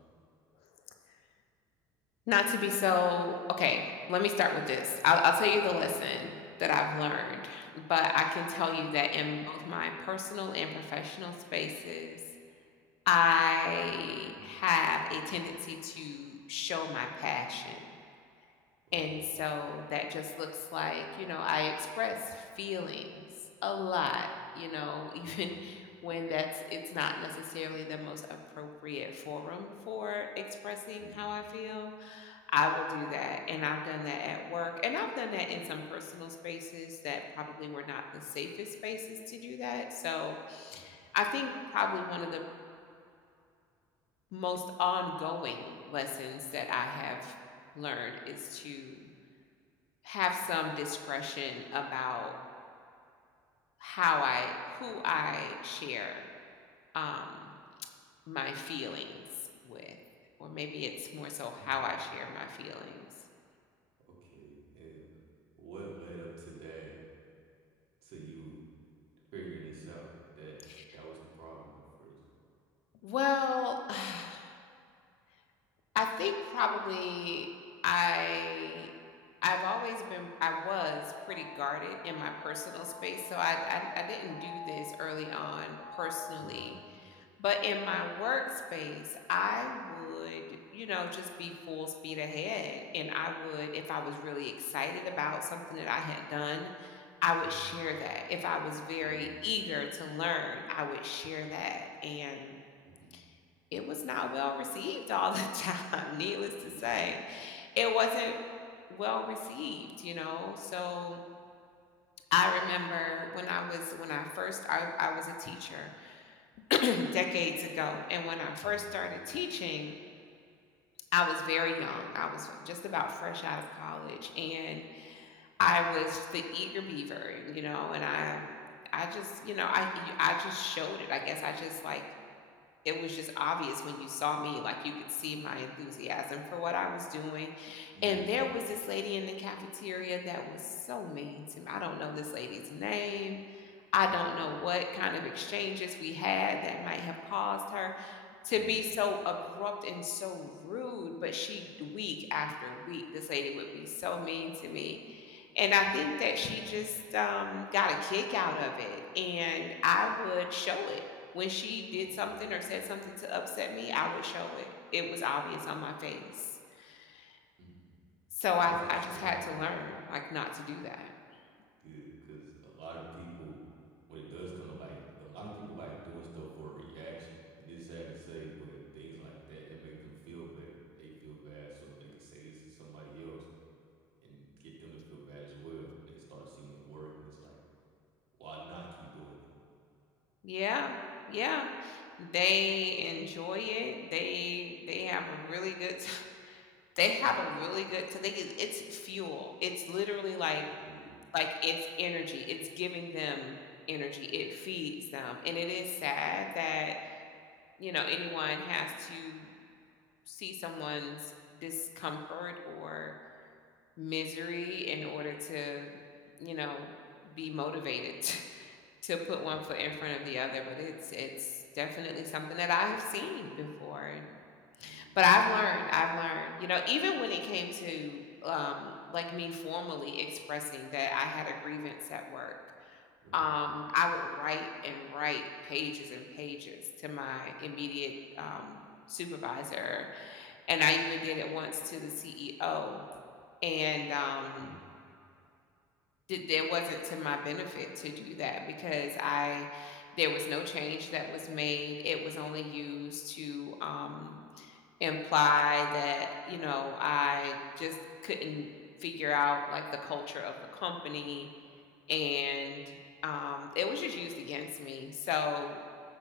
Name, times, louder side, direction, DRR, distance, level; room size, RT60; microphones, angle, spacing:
voice 1, 2.3-12.2 13.1-17.8 18.9-23.2 23.6-24.3 24.5-42.5 44.3-47.3 47.7-49.0 50.0-52.3 53.8-56.2 56.9-57.3 58.3-59.2 59.6-59.9 60.4-63.0 73.0-74.6 75.9-77.5 77.8-78.9 79.4-86.8 87.1-90.4 90.7-102.6 103.1-103.2 103.7-108.3 108.9-111.2 112.3-116.3 116.7-120.0 121.1-128.5 128.9-132.0 132.8-134.9 135.2-140.6 140.9-143.6 143.9-161.0 161.3-166.2 166.8-167.3 168.4-171.1 190.4-191.0 191.3-196.7 197.0-200.6 201.3-203.6 203.9-206.9 207.8-209.5 210.3-211.2 211.6-213.1 214.0-215.9 216.4-216.9 217.4-218.7 219.0-224.3 224.8-232.5 232.9-233.0 233.3-238.8 239.1-243.0 243.6-244.7 246.3-257.9 258.2-258.7 259.0-261.5 262.1-262.8 263.2-266.0, left 7 dB, 70° left, 6 dB, 1.0 m, -34 dB
voice 2, 18.9-19.2 25.2-25.4 31.0-31.2 40.7-40.8 61.6-61.7 64.1-65.1 65.5-66.9 68.0-68.6 69.3-70.6 70.9-72.1 86.4-86.7 97.4-97.7 98.9-99.6 102.8-103.1 106.6-106.8 118.6-118.8 137.9-138.3 148.5-148.7 161.9-162.6 167.6-167.9 168.6-169.6 171.8-173.6 174.1-183.5 184.2-187.6 188.4-189.5 200.7-201.2 219.5-219.7 224.8-225.2 233.2-233.5 244.5-244.8, right 3 dB, 70° right, -3 dB, 3.3 m, -48 dB
sound 1, 80.8-86.7, left 5 dB, 50° left, 3.4 m, -47 dB
14.5 x 6.9 x 5.9 m, 2.5 s
hypercardioid pair, 65°, 11 cm